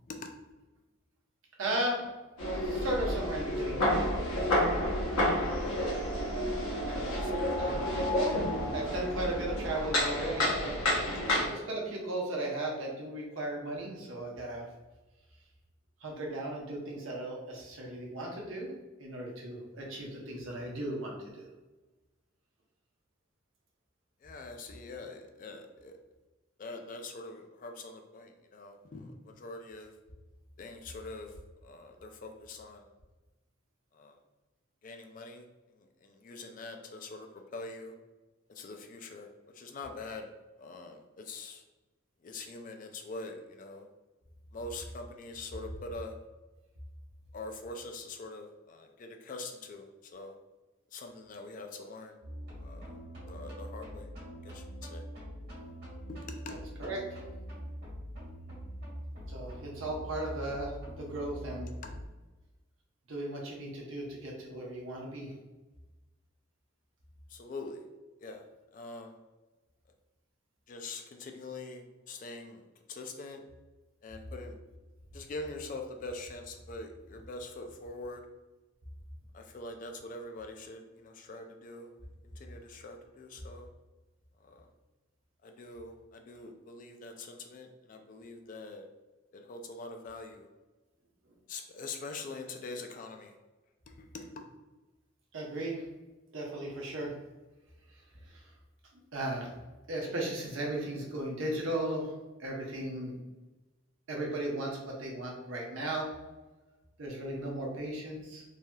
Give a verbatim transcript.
Uh, sort of somewhere in between. I've done quite a bit of traveling already. There's quite a few goals that I have that do require money, so I gotta hunker down and do things that I don't necessarily want to do in order to achieve the things that I do want to do. Yeah, I see. Yeah, yeah, yeah. That that sort of harps on the point. You know, uh, majority of things sort of uh, they're focused on uh, gaining money and, and using that to sort of propel you into the future, which is not bad. Um, it's it's human. It's what you know. Most companies sort of put up or force us to sort of uh, get accustomed to. So something that we have to learn uh, the, the hard way, I guess you would say. That's correct. So it's all part of the, the growth and doing what you need to do to get to where you want to be. Absolutely. Yeah. Um, just continually staying consistent and putting just giving yourself the best chance to put your best foot forward. I feel like that's what everybody should, you know, strive to do, continue to strive to do. So, uh, I do, I do believe that sentiment, and I believe that it holds a lot of value, es- especially in today's economy. Agreed, definitely for sure. Uh, Especially since everything's going digital, everything, everybody wants what they want right now. There's really no more patience.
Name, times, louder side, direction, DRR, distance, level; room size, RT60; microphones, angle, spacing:
voice 1, 1.6-2.1 2.5-3.8 6.9-7.2 7.6-7.8 8.7-10.8 11.4-14.6 16.0-18.7 19.0-21.5 56.5-57.0 59.3-61.7 63.1-65.3 95.3-95.8 96.3-97.1 98.3-98.4 99.1-99.5 99.9-102.1 102.4-103.2 104.1-106.2 107.0-108.4, right 1 dB, 70° right, -2 dB, 0.8 m, -36 dB
sound 1, 2.4-11.5, left 1 dB, 85° left, 0.8 m, -30 dB
voice 2, 7.2-7.6 10.8-10.9 11.3-11.4 24.2-25.9 26.6-29.9 30.6-31.3 31.6-32.9 33.9-34.1 34.8-35.5 36.0-37.3 37.5-37.9 38.5-40.3 40.6-41.6 42.2-43.9 44.5-46.2 47.3-50.4 50.9-52.2 52.6-52.9 53.3-54.1 54.4-55.0 56.1-56.6 61.8-61.9 67.3-67.8 68.2-68.4 68.7-69.2 70.7-72.6 72.9-73.4 74.0-74.6 75.1-78.2 79.3-81.9 82.4-83.7 84.4-84.7 85.4-88.8 89.3-90.5 91.5-93.3 94.0-94.4, left 3 dB, 40° left, 5 dB, 0.3 m, -44 dB
sound 2, 52.2-62.1, equal, 50° right, 1.4 m, -43 dB
3.2 x 2.7 x 2.2 m, 1.1 s
head